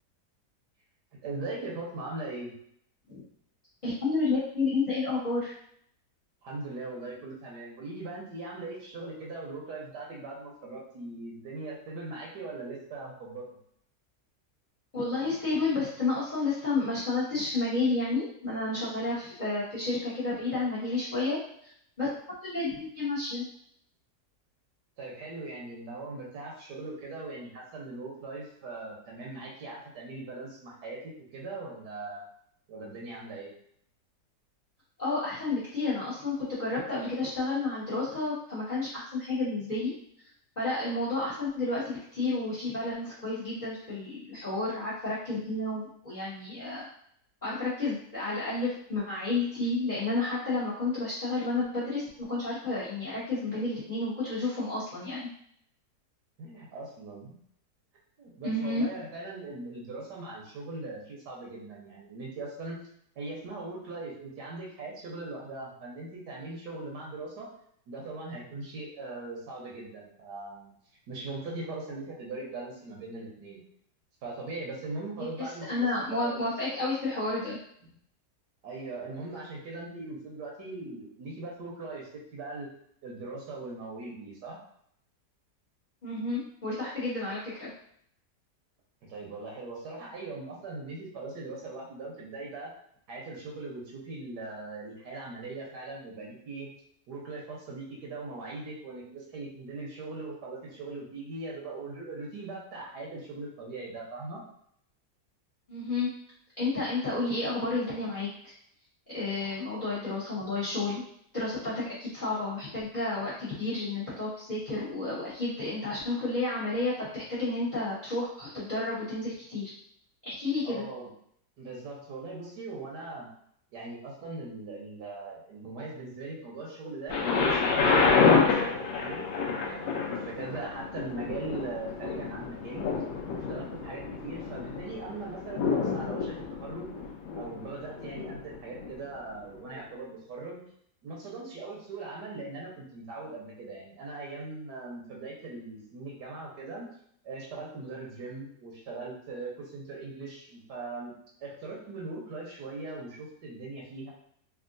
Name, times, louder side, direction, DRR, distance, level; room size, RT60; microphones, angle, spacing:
voice 1, 1.2-2.5 6.4-13.4 25.0-32.2 32.7-33.5 56.4-57.4 58.2-62.8 63.2-67.5 67.9-70.7 71.1-73.6 74.2-76.4 78.6-82.7 83.0-84.6 89.1-92.7 93.1-96.7 97.1-104.4 109.4-109.6 120.6-121.1 121.6-123.3 123.7-132.9 133.3-136.9 137.4-140.6 141.0-146.9 147.2-151.1 151.4-154.1, right 3 dB, 80° right, -3 dB, 1.4 m, -40 dB
voice 2, 3.8-5.5 14.9-21.7 22.0-22.1 22.4-23.5 35.0-39.9 40.6-46.9 47.4-55.3 58.4-58.9 75.2-77.6 86.0-87.7 105.7-106.1 106.6-108.3 109.1-111.0 111.3-119.7 120.2-120.9, left 3 dB, 30° left, -10 dB, 1.1 m, -31 dB
Thunder, 127.1-138.9 139.7-139.8, left 5 dB, 85° left, 1.2 m, -28 dB
3.5 x 2.5 x 2.5 m, 0.68 s
omnidirectional pair, 1.8 m